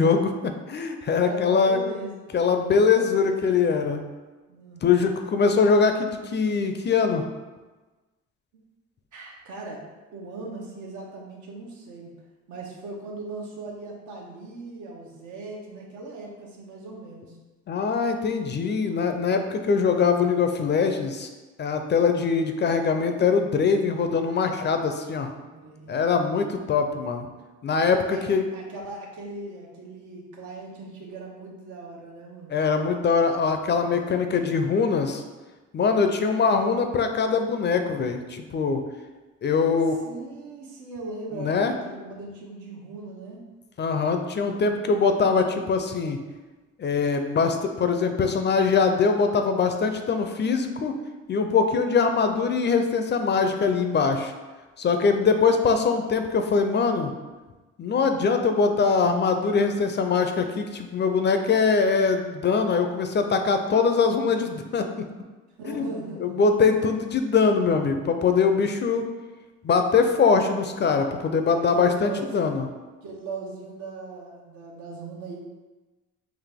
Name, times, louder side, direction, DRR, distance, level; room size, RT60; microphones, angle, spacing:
voice 1, 0.0-1.8 2.3-4.0 4.8-7.3 17.7-21.3 21.6-25.3 25.9-27.3 27.6-28.4 32.5-35.2 35.7-38.8 39.4-40.0 41.4-41.7 43.8-46.2 46.8-50.9 51.3-54.3 54.8-57.1 57.8-64.9 65.7-65.9 66.2-69.0 69.6-72.6, left 5 dB, 35° left, 6 dB, 0.4 m, -22 dB
voice 2, 1.1-2.3 4.5-5.1 9.1-9.8 10.1-12.1 12.5-17.4 25.4-26.4 28.1-32.5 40.0-43.4 65.6-66.3 71.5-72.5 73.0-75.4, right 3 dB, 80° right, -2 dB, 1.0 m, -39 dB
4.0 x 2.5 x 3.5 m, 1.2 s
cardioid pair, 90°, 30 cm